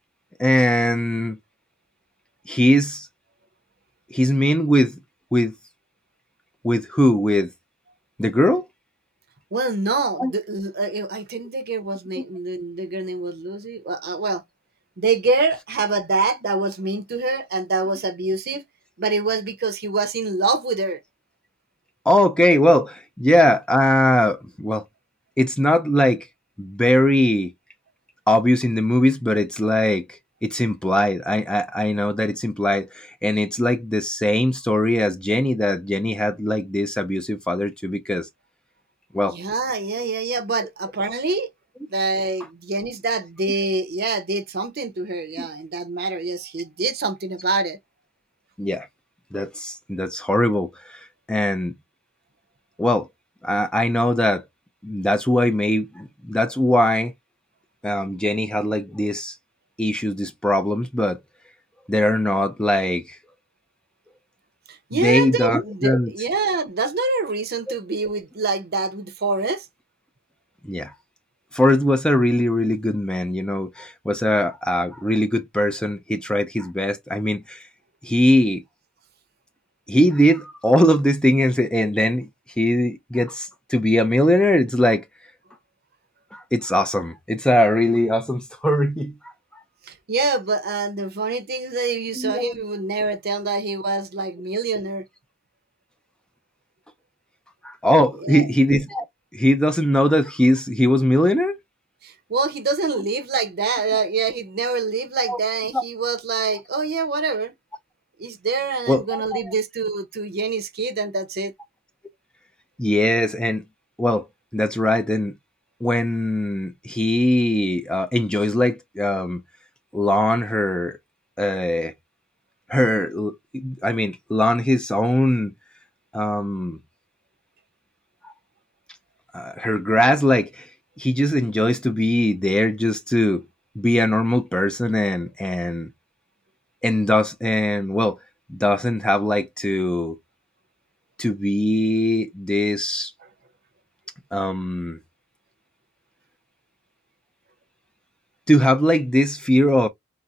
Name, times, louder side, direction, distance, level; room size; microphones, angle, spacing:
voice 1, 0.4-1.4 2.5-3.1 4.1-5.0 5.3-5.5 6.6-7.5 8.2-8.7 10.2-10.3 12.2-12.3 22.1-24.8 25.4-26.3 26.6-27.5 28.3-38.3 39.1-39.4 45.4-45.5 48.6-48.9 49.3-51.7 52.8-53.1 53.4-54.4 54.8-57.1 57.8-59.4 59.8-61.2 61.9-63.2 64.9-66.1 70.6-70.9 71.5-77.7 78.0-78.6 79.9-82.3 82.6-85.1 86.3-89.3 92.1-92.5 97.6-99.1 99.3-101.6 105.3-105.4 105.7-105.8 108.9-109.5 112.8-113.6 114.0-114.3 114.5-115.4 115.8-119.4 119.9-121.0 121.4-121.9 122.7-125.5 126.1-126.8 128.2-128.3 129.3-130.7 131.0-133.4 133.8-135.9 136.8-138.2 138.5-140.2 141.2-143.1 144.3-145.0 148.5-149.9, left 1 dB, 5° left, 0.4 m, -20 dB
voice 2, 9.5-14.4 15.0-18.6 19.0-21.0 39.3-41.5 41.9-47.8 64.9-69.7 89.9-95.0 98.2-98.5 102.0-107.5 108.2-111.5, right 3 dB, 50° right, 0.7 m, -25 dB
4.0 x 2.1 x 2.4 m
head